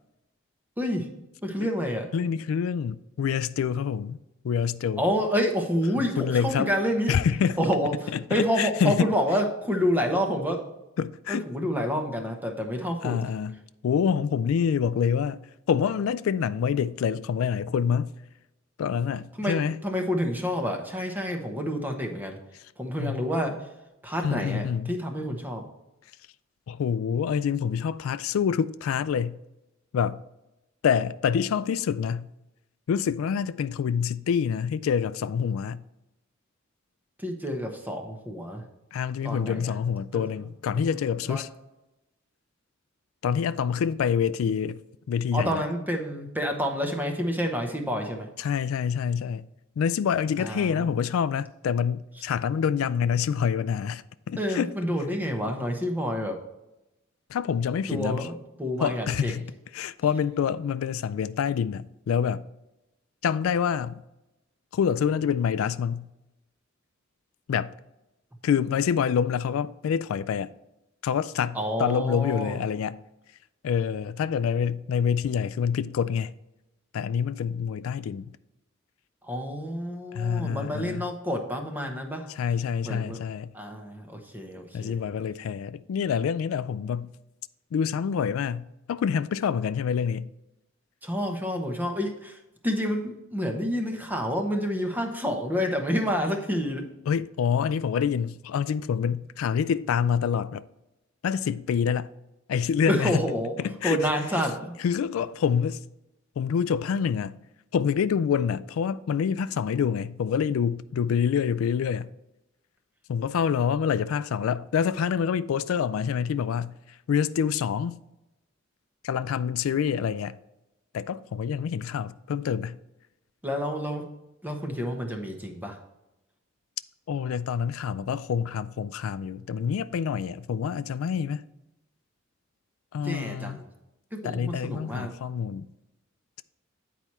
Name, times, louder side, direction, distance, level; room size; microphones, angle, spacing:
voice 1, 0.8-1.1 1.4-2.1 5.0-7.1 7.6-10.6 11.3-13.3 19.4-22.4 22.8-23.7 24.0-25.6 37.2-38.6 39.2-39.7 40.1-40.5 40.7-41.0 41.2-41.4 45.3-48.3 50.4-50.9 54.4-56.4 57.9-59.3 71.5-72.6 79.2-82.3 82.8-83.2 83.5-85.0 91.0-96.9 102.9-103.6 103.8-104.7 123.4-124.1 124.4-125.8 133.0-133.6 134.1-135.1, equal, 10° right, 1.0 m, -28 dB
voice 2, 2.1-4.2 4.4-5.0 6.2-6.7 7.1-7.6 8.1-9.1 11.0-11.4 13.0-13.5 13.8-15.4 15.7-18.1 18.8-19.8 23.0-23.2 24.2-24.9 26.7-29.4 29.9-30.2 30.8-32.3 32.9-35.8 38.9-41.5 43.2-44.8 45.1-45.6 48.4-49.5 49.8-54.8 57.3-58.3 58.8-59.5 59.7-62.5 63.2-64.0 64.7-66.1 67.5-67.7 68.4-70.5 71.0-73.0 73.6-76.3 76.9-78.3 80.1-81.0 82.3-83.5 84.7-87.1 87.7-90.3 97.1-100.6 101.2-102.1 102.5-103.2 103.6-104.0 104.8-105.8 106.4-107.4 107.7-112.1 113.1-116.7 117.1-118.0 119.0-120.4 120.9-122.8 127.1-131.4 132.9-133.6 134.2-135.7, left 7 dB, 85° left, 0.3 m, -26 dB
8.9 x 4.7 x 4.3 m
head